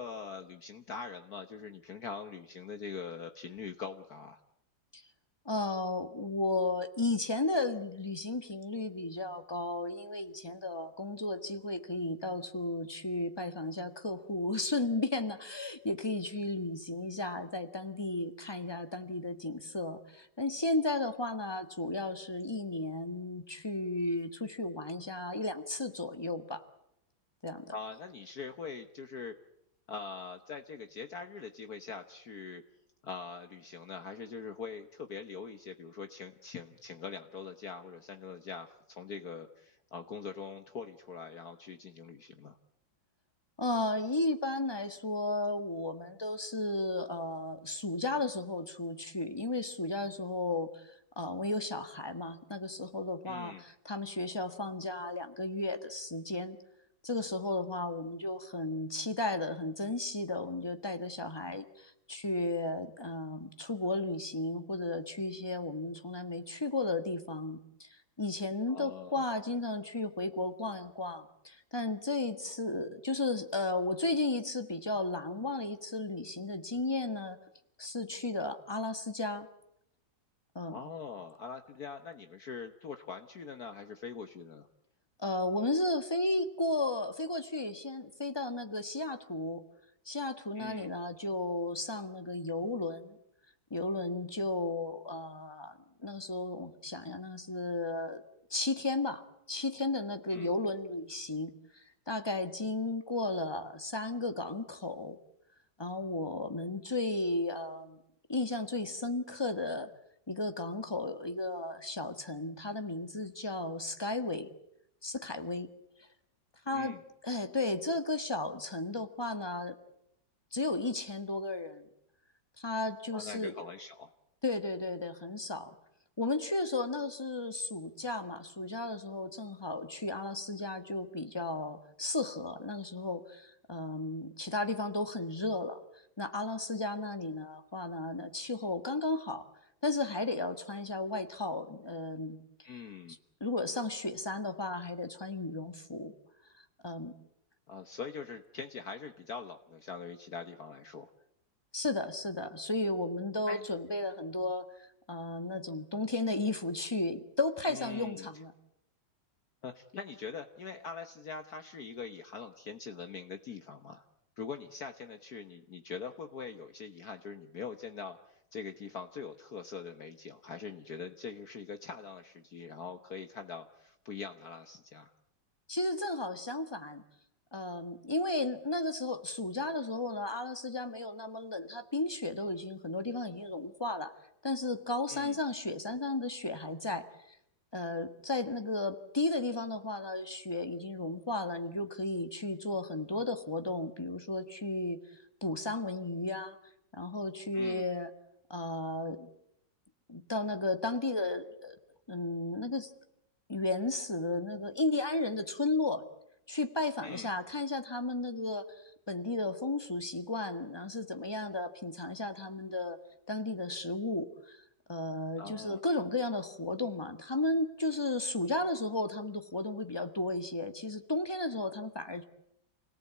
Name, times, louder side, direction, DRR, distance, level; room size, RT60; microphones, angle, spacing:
voice 1, 0.0-4.4 27.7-29.3 29.9-32.6 33.0-42.6 53.2-53.6 68.7-69.2 80.7-84.7 90.5-90.9 100.3-100.5 116.7-117.0 123.1-124.1 142.6-143.2 147.7-151.1 153.5-153.6 157.7-158.3 159.6-164.0 164.4-175.1 185.1-185.4 197.5-197.8 207.0-207.3 215.4-215.8, left 6 dB, 55° left, 8 dB, 1.5 m, -43 dB
voice 2, 5.4-26.6 27.4-27.7 43.6-56.6 57.0-77.4 77.8-79.5 80.5-80.7 85.2-89.6 90.0-93.2 93.7-98.2 98.5-99.2 99.5-101.5 102.1-105.2 105.8-108.0 108.3-109.9 110.3-114.5 115.0-115.7 116.6-116.9 117.2-119.8 120.5-121.9 122.6-123.5 124.4-125.8 126.2-135.8 136.2-139.4 139.8-142.4 142.7-142.8 143.4-146.1 146.6-147.1 151.7-154.7 155.1-158.5 175.7-177.0 177.5-184.1 184.4-187.3 187.7-195.0 195.4-196.6 196.9-198.1 198.5-199.3 200.1-201.8 202.1-202.9 203.5-206.0 206.5-208.6 209.1-213.0 213.3-214.6 214.9-222.2, left 2 dB, 15° left, 8 dB, 1.5 m, -34 dB
28.5 x 18.0 x 8.5 m, 0.78 s
omnidirectional pair, 2.1 m